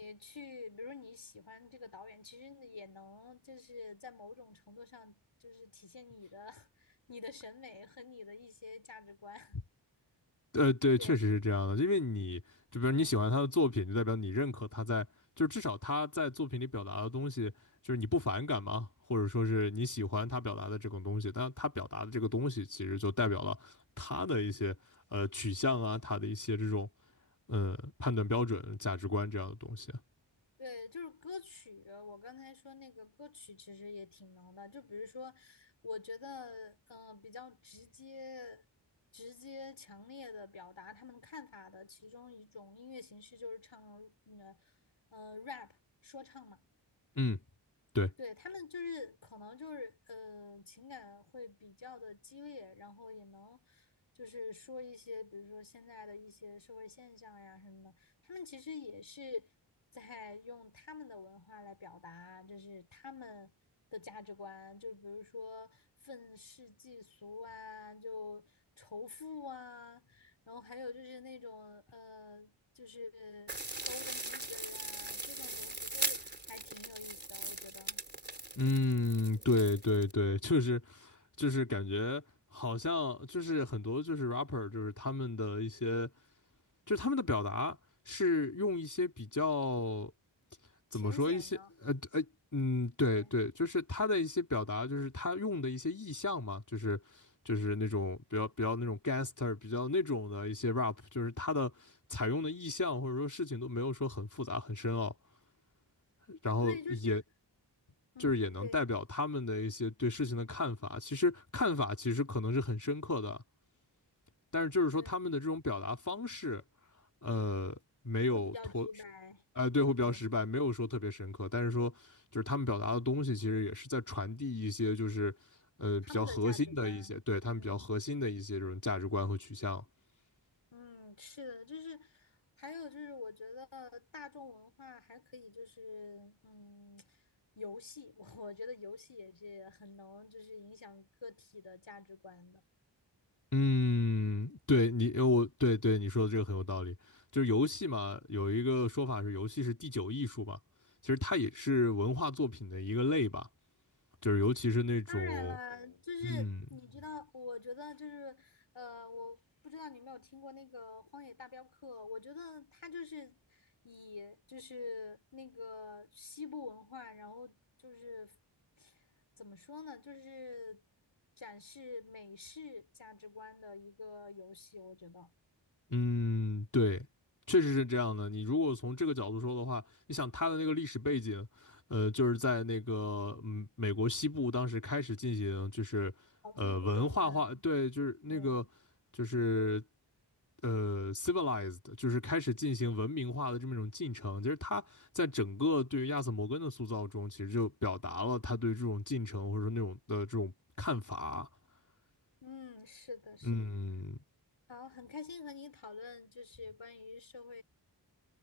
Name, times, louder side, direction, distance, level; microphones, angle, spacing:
voice 1, 0.0-9.6 11.0-11.2 12.9-13.2 30.6-38.6 39.1-44.6 45.1-45.8 46.0-46.7 48.2-53.8 54.2-59.5 59.9-63.5 63.9-68.5 68.8-73.6 73.8-78.0 90.9-91.7 93.1-93.3 106.6-107.1 108.1-108.8 115.0-115.3 118.3-119.4 120.0-120.2 126.0-127.2 127.5-127.9 130.7-132.3 132.6-137.1 137.6-142.6 155.1-159.4 159.6-168.4 168.8-168.9 169.4-170.8 171.4-175.3 186.4-187.6 188.3-188.7 202.4-203.7 204.7-207.6, left 4 dB, 85° left, 5.8 m, -47 dB
voice 2, 10.5-12.4 12.7-15.1 15.4-17.5 17.8-24.8 25.1-26.9 27.5-29.9 47.2-47.4 47.9-48.1 78.6-82.2 82.5-86.1 86.9-87.8 88.1-90.1 90.9-91.5 91.8-92.3 92.5-97.0 97.5-105.1 106.3-107.2 108.2-113.4 114.5-116.6 117.2-117.8 118.0-118.9 119.6-125.4 125.8-129.8 143.5-146.9 147.3-150.6 151.0-153.5 154.2-155.6 156.2-156.7 175.9-177.1 177.5-179.8 180.1-186.1 186.6-188.6 189.1-189.8 190.6-201.5 203.4-204.2, left 2 dB, 40° left, 3.3 m, -33 dB
sound 1, 73.5-80.1, right 2 dB, 25° right, 3.2 m, -40 dB
wide cardioid pair, 70°, 44 cm